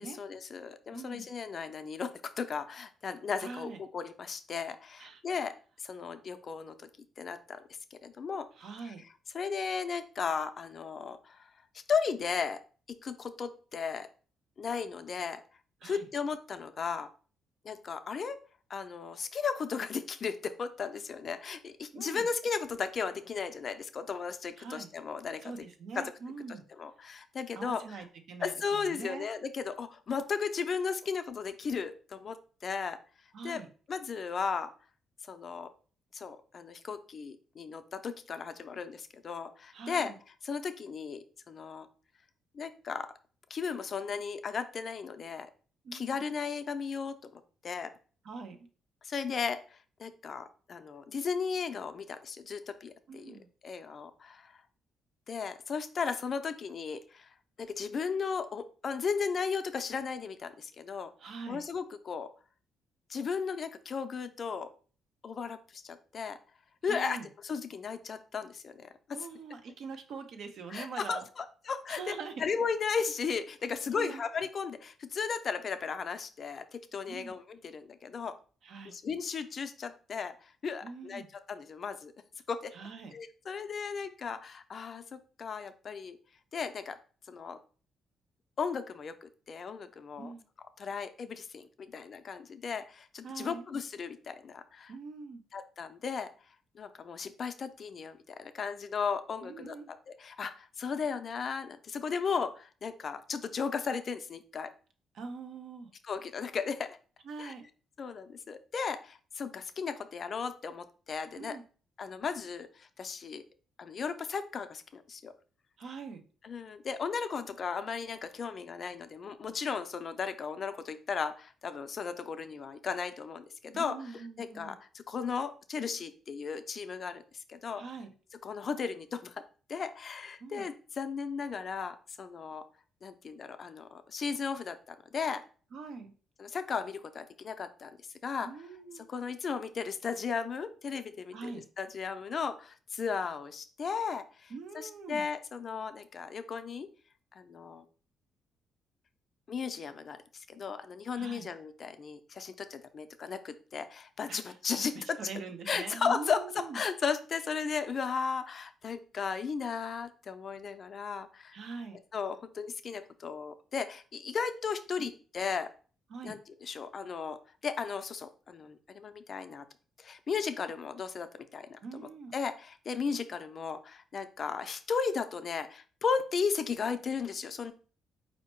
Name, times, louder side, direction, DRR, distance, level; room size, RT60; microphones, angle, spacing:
voice 1, 0.0-6.9 7.2-7.6 7.9-8.5 8.8-8.9 9.3-11.5 11.9-12.6 12.9-14.1 14.6-15.4 15.8-17.1 17.6-18.4 18.7-25.5 26.0-26.1 26.5-28.0 28.4-32.4 32.6-33.0 33.4-33.6 33.9-34.7 35.3-35.7 36.1-40.1 40.4-41.9 42.5-43.1 43.5-45.5 45.9-47.9 49.0-54.6 55.3-57.3 57.6-61.1 61.5-62.3 63.1-64.7 65.2-66.4 66.8-67.2 67.4-69.3 70.7-72.1 72.4-78.4 78.8-81.2 81.5-82.1 82.5-82.7 83.1-86.2 86.5-87.0 87.3-87.6 88.6-90.3 90.8-94.9 95.5-96.3 96.8-104.7 106.0-107.0 107.4-107.5 108.0-111.6 112.0-113.4 113.8-115.3 116.4-127.8 128.4-129.4 129.7-132.6 133.0-135.4 136.4-137.9 138.2-138.5 139.0-146.9 147.3-147.8 149.5-155.2 155.7-161.6 162.1-165.7 166.2-169.6 170.0-177.7, left 5 dB, 50° left, 10 dB, 0.5 m, -36 dB
voice 2, 0.9-1.2 3.4-3.8 5.0-5.2 8.6-9.0 15.8-16.0 21.9-22.3 24.6-24.9 25.4-26.6 27.5-29.3 33.3-33.7 39.7-40.2 45.8-46.2 48.2-48.6 53.1-53.5 61.2-61.6 66.8-67.3 69.1-71.3 71.9-72.3 73.9-74.2 77.1-77.3 78.6-78.9 80.8-81.3 82.7-83.1 90.2-90.4 93.2-93.6 94.9-95.4 99.4-99.9 105.1-105.9 107.2-107.7 111.4-111.6 115.8-116.2 123.7-124.8 127.7-128.1 130.4-130.6 135.7-136.1 138.4-139.0 141.3-141.6 144.5-145.3 151.2-151.5 154.3-156.8 161.5-162.0 165.0-165.1 166.1-166.4 171.8-172.3, right 4 dB, 65° right, 6 dB, 0.7 m, -43 dB
4.4 x 2.8 x 4.4 m, 0.40 s
cardioid pair, 90°, 0 cm